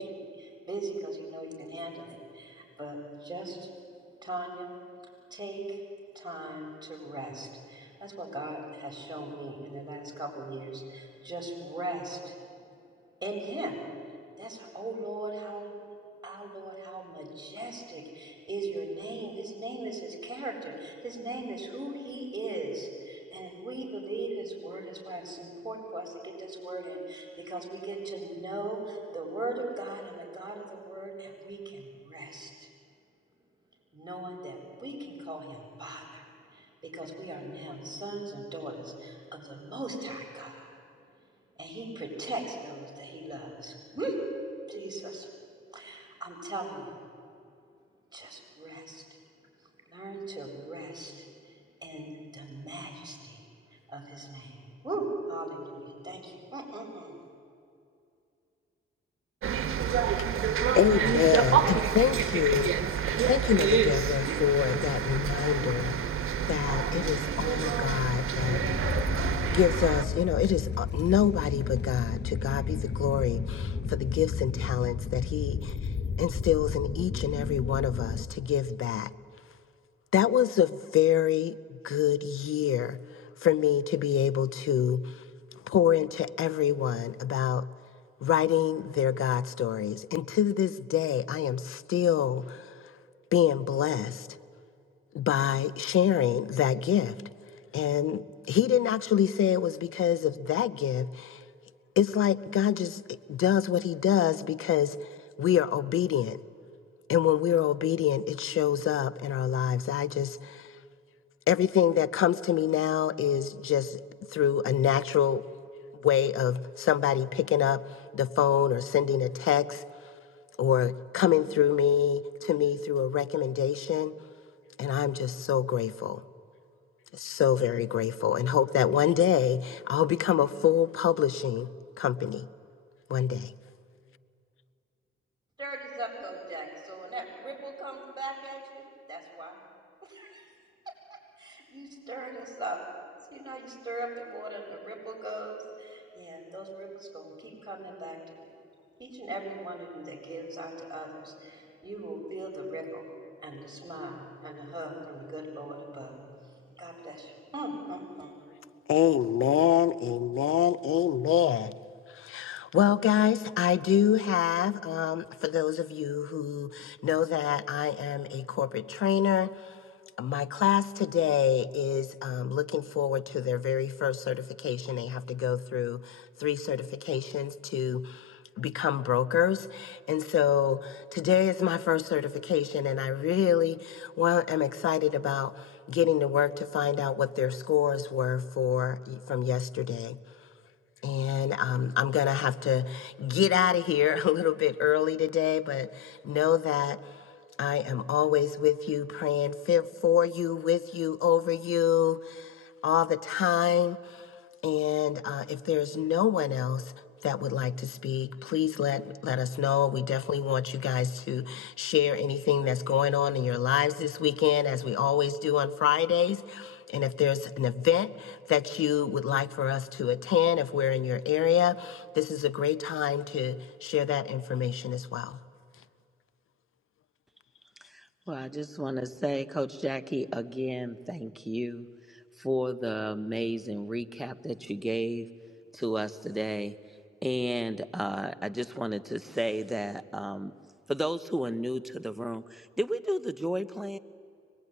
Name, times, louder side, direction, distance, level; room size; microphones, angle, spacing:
voice 1, 0.0-3.7 4.2-4.7 5.3-5.8 6.1-12.4 13.2-13.8 14.4-15.8 16.2-32.7 33.9-40.8 41.6-44.2 44.6-45.3 45.7-46.9 48.1-49.0 49.6-57.2 128.8-128.9 135.6-138.8 139.1-139.6 140.0-140.5 140.9-142.8 143.3-148.5 149.0-153.1 153.4-158.3, right 2 dB, 20° right, 7.9 m, -39 dB
sound 1, 59.4-70.0, right 8 dB, 80° right, 1.3 m, -28 dB
voice 2, 60.7-62.8 63.2-66.0 66.5-68.7 69.5-75.8 76.2-79.1 80.1-83.0 83.4-85.2 85.6-87.7 88.2-92.7 93.3-94.3 95.1-97.2 97.7-101.4 102.0-105.0 105.4-106.4 107.1-110.7 111.5-114.0 114.3-115.5 116.0-117.8 118.1-119.8 120.6-124.1 124.8-126.2 127.1-131.7 132.0-132.5 133.1-133.5 158.9-161.7 162.1-169.6 170.2-190.2 191.0-197.0 197.6-202.6 202.8-204.2 204.6-206.9 207.2-225.4, left 10 dB, 80° left, 0.7 m, -26 dB
sound 2, 68.4-78.3, left 6 dB, 55° left, 1.4 m, -32 dB
voice 3, 228.3-235.3 235.7-236.7 237.2-240.5 240.9-244.0, equal, ahead, 1.1 m, -33 dB
24.5 x 21.0 x 9.6 m
cardioid pair, 60°, 21 cm